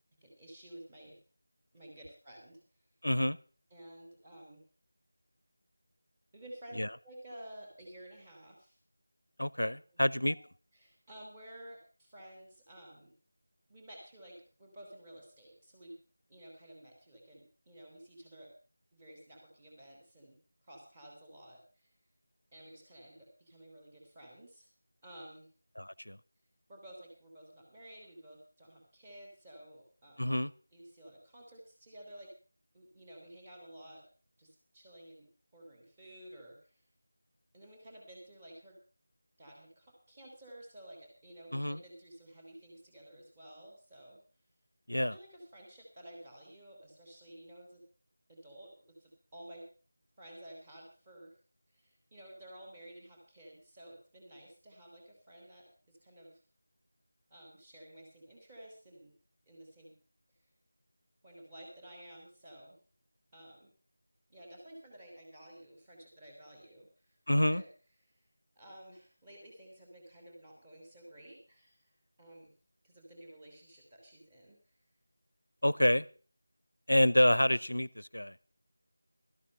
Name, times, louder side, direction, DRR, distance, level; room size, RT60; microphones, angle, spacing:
voice 1, 0.2-1.2 1.7-2.6 3.7-4.6 6.3-8.8 9.9-10.3 10.7-13.1 13.7-16.0 16.3-18.5 18.9-20.4 20.6-21.9 22.5-24.7 25.0-25.5 26.7-30.2 30.7-32.3 32.7-34.0 34.4-35.3 35.5-36.8 37.5-38.8 39.4-44.2 44.9-47.9 48.3-49.7 50.2-51.3 51.7-56.4 57.3-59.1 59.5-60.0 61.2-62.8 63.3-63.7 64.3-67.2 67.4-67.7 68.0-68.2 68.6-72.5 72.8-74.7, right 1 dB, 20° right, 1 dB, 3.7 m, -53 dB
voice 2, 3.0-3.4 6.8-6.9 9.4-10.3 25.8-26.2 30.2-30.5 41.5-41.8 44.9-45.2 67.3-67.6 75.6-76.0 76.9-78.3, left 1 dB, 80° left, 22 dB, 0.7 m, -28 dB
13.5 x 11.5 x 5.4 m, 0.39 s
figure-of-eight pair, 170°, 0 cm